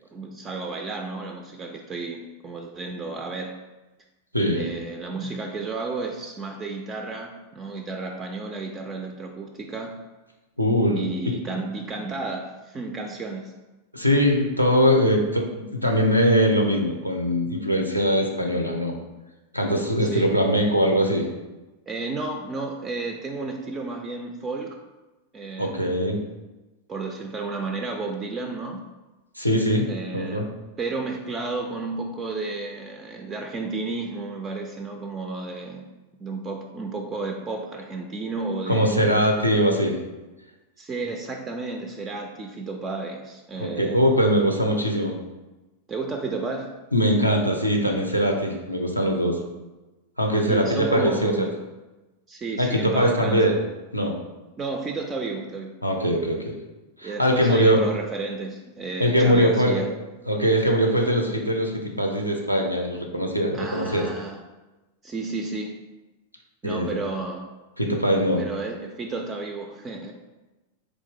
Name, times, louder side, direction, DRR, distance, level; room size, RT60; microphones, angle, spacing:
voice 1, 0.1-3.5 4.5-10.0 11.0-13.6 20.0-20.3 21.9-24.8 25.3-26.1 26.9-28.8 29.9-35.9 36.2-39.2 40.8-44.2 45.9-46.7 50.5-51.6 52.3-53.5 54.6-55.7 57.0-60.0 63.5-64.4 65.0-65.8 66.6-67.5 68.4-70.1, right 3 dB, 20° right, 3 dB, 0.3 m, -32 dB
voice 2, 4.3-4.7 10.6-11.0 13.9-18.9 19.5-21.3 25.6-26.2 29.4-29.9 30.1-30.5 38.7-40.0 43.6-45.2 46.9-49.4 50.2-51.3 52.6-53.6 53.9-54.1 55.8-56.5 57.0-57.8 59.0-59.8 60.3-64.0 66.6-67.0 67.8-68.4, equal, 90° right, 2 dB, 0.6 m, -21 dB
3.9 x 3.0 x 3.7 m, 1.1 s
figure-of-eight pair, 90°, 0 cm